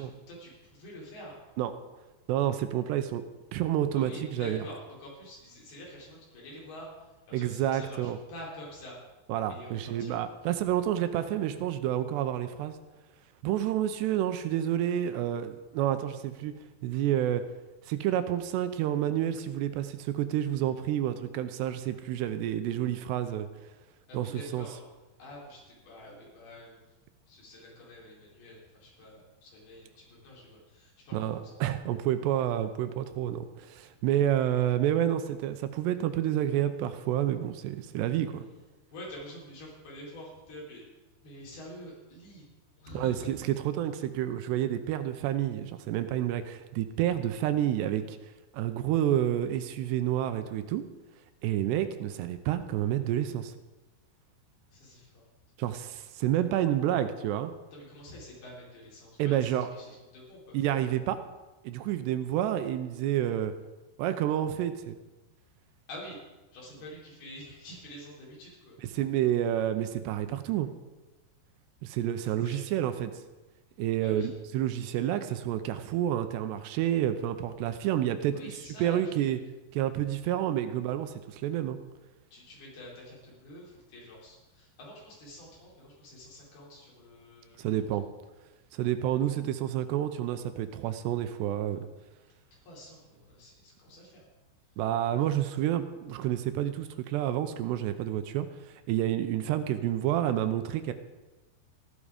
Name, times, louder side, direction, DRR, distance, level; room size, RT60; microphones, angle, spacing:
voice 1, 0.0-1.4 3.9-9.0 9.5-10.1 24.1-24.8 25.2-26.8 27.3-31.3 38.9-40.8 41.2-42.5 42.8-43.3 54.7-55.3 57.7-60.6 65.9-66.2 66.5-69.0 72.4-72.7 74.0-74.3 78.3-79.3 82.3-87.9 92.6-94.2, left 1 dB, 60° left, -5 dB, 6.4 m, -47 dB
voice 2, 2.3-3.2 3.5-4.6 7.3-8.2 9.3-12.8 13.4-16.5 16.8-17.4 17.8-23.5 24.1-24.7 31.1-38.5 42.9-48.2 48.5-50.8 51.4-53.5 55.6-57.5 59.2-59.7 60.5-61.2 61.6-63.5 64.0-65.0 68.9-70.7 71.8-73.1 73.8-78.5 78.8-79.4 79.7-81.8 87.6-88.1 88.7-91.9 94.8-100.9, right 11 dB, 80° right, 10 dB, 2.8 m, -29 dB
15.0 x 12.5 x 5.0 m, 1.1 s
omnidirectional pair, 5.0 m